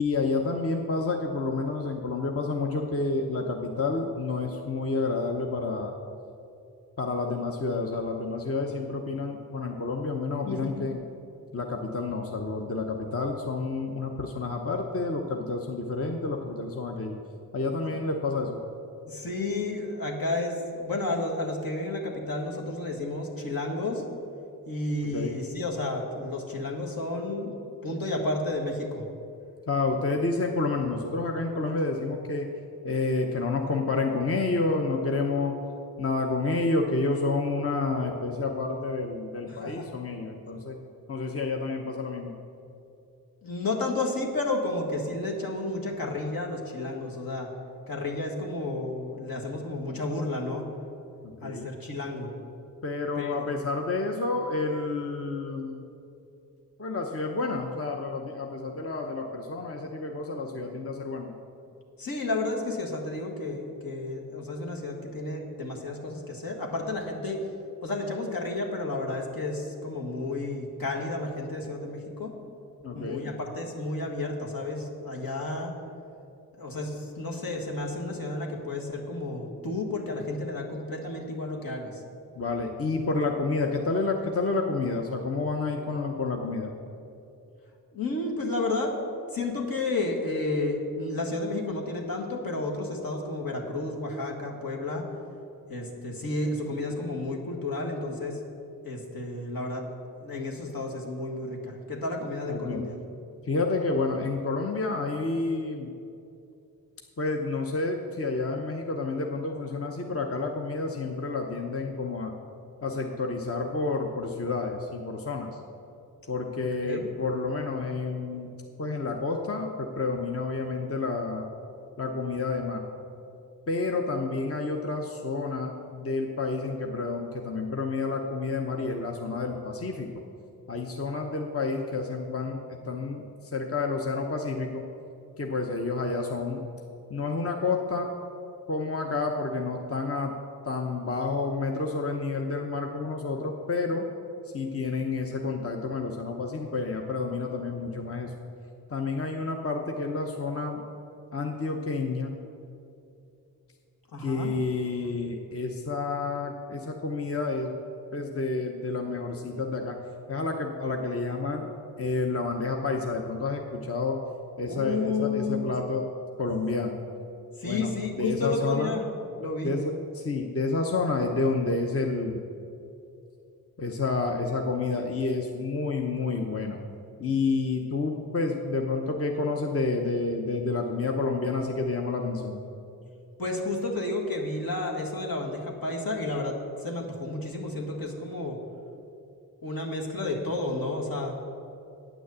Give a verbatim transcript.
Y allá también pasa que por lo menos en Colombia pasa mucho que la capital no es muy agradable para, para las demás ciudades. O sea, las demás ciudades siempre opinan, bueno, en Colombia al menos opinan Ujú. que la capital no, o sea, los de la capital son unas personas aparte, los capitales son diferentes, los capitales son aquellos. Allá también les pasa eso. Sí, acá es, bueno, a los, a los que viven en la capital nosotros le decimos chilangos Ok. y sí, o sea, los chilangos son punto y aparte de México. O sea, ustedes dicen, por lo menos nosotros acá en Colombia decimos que, eh, que no nos comparen con ellos, no queremos nada con ellos, que ellos son una especie aparte del, del país, son ellos. Entonces, no sé si allá también pasa lo mismo. No tanto así, pero como que sí le echamos mucha carrilla a los chilangos, o sea, carrilla es como, le hacemos como mucha burla, ¿no? Ok. Al ser chilango. Pero a Pero pesar de eso, el, pues la ciudad es buena, o sea, relati- a pesar de, la, de las personas, ese tipo de cosas, la ciudad tiende a ser buena. sí, la verdad es que sí, o sea, te digo que, que, o sea, es una ciudad que tiene demasiadas cosas que hacer. Aparte la gente, o sea, le echamos carrilla, pero la verdad es que es como muy cálida la gente de Ciudad de México. Ok. Muy, aparte es muy abierta, ¿sabes? Allá, o sea, es- no sé, se me hace una ciudad en la que puedes ser como tú, porque a la gente le da completamente igual lo que hagas. Vale, y por la comida, ¿qué tal es la, qué tal es la comida? O sea, ¿cómo van ahí con, con la comida? Mm, pues la verdad, siento que eh, la Ciudad de México no tiene tanto, pero otros estados como Veracruz, Oaxaca, Puebla, este, sí, su comida es como muy cultural, entonces, este, la verdad, en esos estados es muy, muy rica. ¿Qué tal la comida de Ok. Colombia? Fíjate que, bueno, en Colombia hay, pues no sé si allá en México también de pronto funciona así, pero acá la comida siempre la tienden como a, a sectorizar por, por ciudades y por zonas. ¿Ok? Porque por lo menos en, pues en la costa pues predomina obviamente la, la comida de mar. Pero también hay otra zona del país en que, pre- que también predomina la comida de mar y es la zona del Pacífico. Hay zonas del país que hacen, van, están cerca del Océano Pacífico, que pues ellos allá son, no es una costa como acá, porque no están a tan bajos metros sobre el nivel del mar como nosotros, pero sí tienen ese contacto con el Océano Pacífico y allá predomina también mucho más eso. También hay una parte que es la zona antioqueña, Ajá. que esa, esa comida es pues, de, de las mejorcitas de acá. Es a la que, a la que le llaman eh, la bandeja paisa. De pronto has escuchado esa, esa- ese Uh, plato colombiano. sí, Bueno, sí, de justo esa el otro zona, día lo de esa, vi. sí, de esa zona es de donde es el, esa, esa comida y es muy, muy buena. Y tú, pues, de pronto, ¿qué conoces de, de, de- de la comida colombiana así que te llama la atención? Pues justo te digo que vi la, eso de la bandeja paisa y la verdad se me antojó muchísimo. Siento que es como una mezcla de todo, ¿no? O sea,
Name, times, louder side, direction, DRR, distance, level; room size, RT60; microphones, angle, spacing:
voice 1, 0.0-5.9 7.0-11.0 11.5-17.2 17.5-18.6 25.0-25.3 29.7-32.5 32.8-35.6 36.0-40.8 41.1-42.4 51.2-51.7 52.8-55.8 56.8-61.3 72.8-73.3 82.4-86.7 102.5-102.9 103.4-105.9 107.2-112.3 112.8-115.6 116.3-118.5 118.8-121.5 122.0-122.9 123.7-130.2 130.7-133.2 133.5-134.8 135.4-136.6 137.1-138.1 138.7-140.3 140.7-144.0 144.5-148.3 148.9-150.8 151.3-152.3 154.2-157.7 158.1-160.0 160.3-161.6 162.0-164.2 164.6-166.1 166.4-167.0 167.6-167.9 168.2-169.0 169.6-172.4 173.8-176.8 177.2-182.6, left 3 dB, 40° left, 3 dB, 0.9 m, -29 dB
voice 2, 19.1-24.0 24.7-29.1 39.5-39.9 43.4-47.5 47.9-50.7 51.4-52.3 53.2-53.5 62.0-67.4 67.8-72.3 72.9-75.7 76.6-82.0 87.9-88.9 89.3-95.1 95.7-98.4 98.8-99.9 100.2-103.0 116.8-117.1 154.1-154.5 164.7-165.7 167.6-169.1 169.4-169.7 183.4-188.6 189.6-191.4, left 2 dB, 70° left, 0 dB, 1.7 m, -31 dB
9.1 x 6.2 x 8.1 m, 2.6 s
cardioid pair, 60°, 37 cm